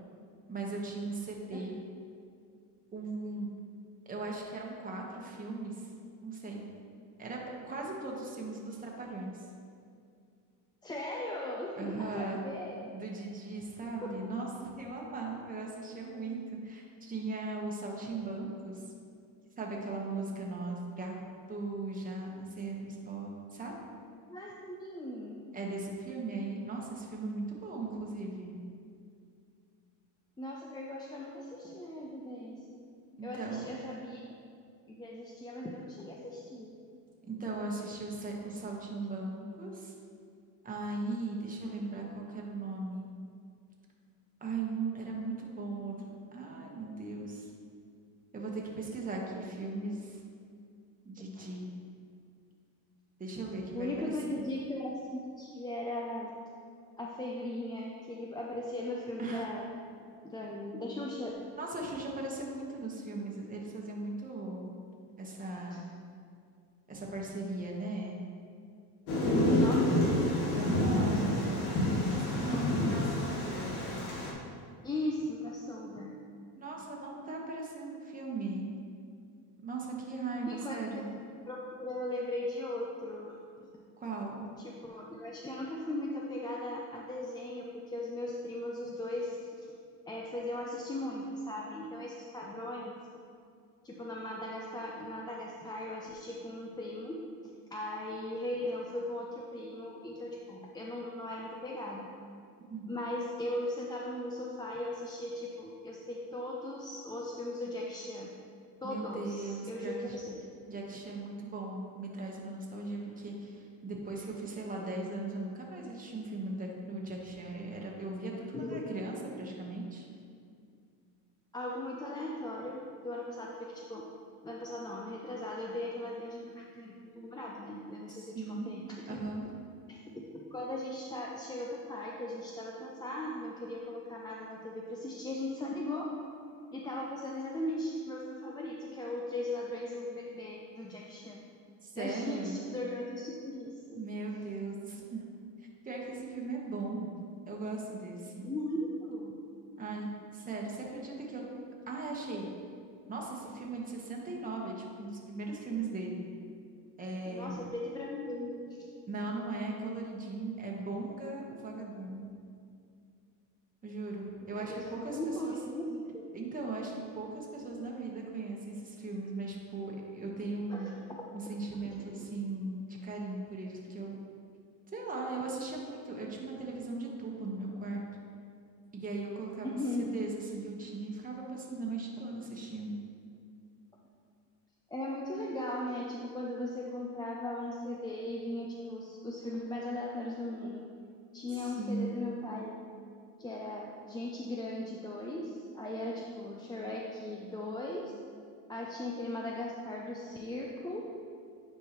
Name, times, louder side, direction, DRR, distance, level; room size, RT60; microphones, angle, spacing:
voice 1, 0.5-1.7 2.9-3.5 4.1-5.9 6.2-6.7 7.2-7.4 7.6-9.5 11.7-12.4 12.9-18.9 19.6-21.2 21.5-23.7 25.5-28.6 33.2-33.6 37.2-39.9 40.6-43.0 44.4-45.9 46.3-47.5 48.3-50.2 51.0-51.7 53.2-54.4 59.2-59.4 61.6-64.7 65.2-65.8 66.9-68.2 70.5-73.8 76.5-78.6 79.6-81.1 84.0-84.4 102.7-102.8 108.8-110.2 110.7-120.1 128.1-128.8 129.1-129.5 141.8-142.6 144.0-145.2 145.8-147.2 147.5-148.5 149.8-151.4 151.9-152.5 153.1-156.2 157.0-157.6 159.1-162.3 163.8-165.6 166.3-170.9 171.3-174.2 174.9-178.0 178.9-183.0 191.5-192.2, right 3 dB, 20° right, -1 dB, 1.2 m, -38 dB
voice 2, 10.8-12.8 24.3-25.4 30.4-32.8 33.2-34.2 34.9-36.7 51.4-51.5 53.7-56.3 57.0-59.7 60.2-61.3 65.7-65.8 69.4-70.1 72.5-72.6 74.8-76.1 80.5-81.0 81.5-83.7 84.6-89.4 90.1-93.0 93.8-97.2 97.7-102.1 102.9-108.3 108.8-110.4 118.5-118.8 121.5-124.0 124.4-129.2 129.9-130.0 130.5-136.1 136.7-141.4 142.0-143.8 148.4-149.3 157.3-158.6 164.4-166.3 170.7-170.8 171.1-171.2 171.9-172.3 179.6-180.1 184.9-190.8 191.3-192.8 193.4-198.1 198.7-201.0, left 1 dB, 10° left, -2 dB, 0.4 m, -38 dB
Thunder, 69.1-74.3, left 1 dB, 75° left, 1.5 m, -28 dB
9.4 x 4.6 x 3.0 m, 2.3 s
supercardioid pair, 100°, 41 cm